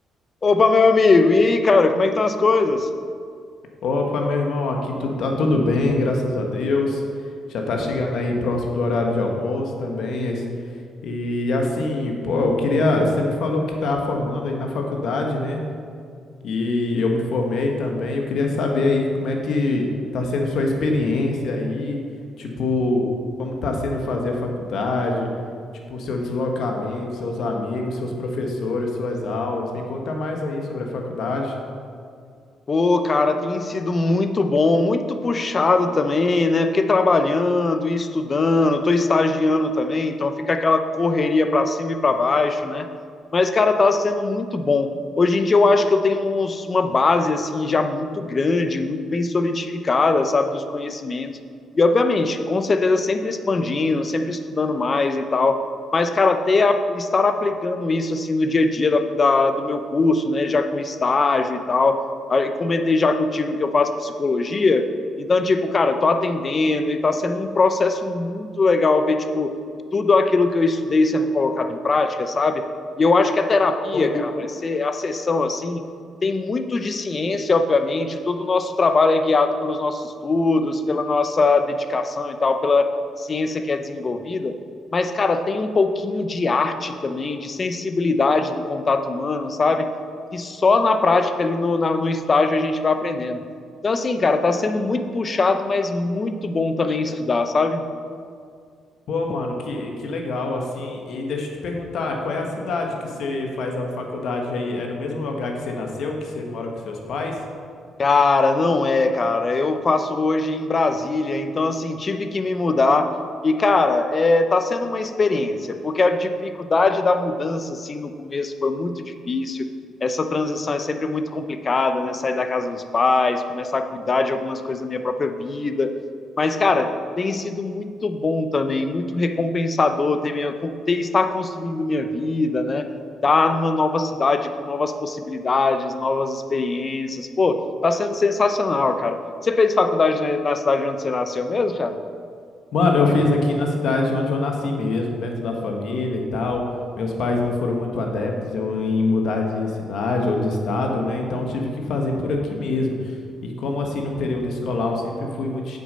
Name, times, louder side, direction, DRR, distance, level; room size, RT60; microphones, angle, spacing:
voice 1, 0.4-2.9 32.7-42.9 43.3-51.4 51.7-55.6 55.9-62.0 62.3-64.9 65.2-69.5 69.9-72.6 73.0-75.8 76.2-82.9 83.2-84.5 84.9-89.9 90.3-93.4 93.8-97.9 108.0-113.1 113.4-119.7 120.0-125.9 126.4-126.9 127.2-132.9 133.2-139.2 139.4-142.0, left 3 dB, 35° left, 8 dB, 0.7 m, -21 dB
voice 2, 3.8-7.0 7.5-10.4 11.0-15.6 16.4-19.9 20.1-22.0 22.4-23.1 23.4-25.3 25.9-31.5 73.9-74.1 99.1-107.4 142.7-146.6 147.0-155.8, left 2 dB, 70° left, 2 dB, 1.5 m, -24 dB
8.1 x 6.9 x 5.5 m, 2.2 s
cardioid pair, 90°, 0 cm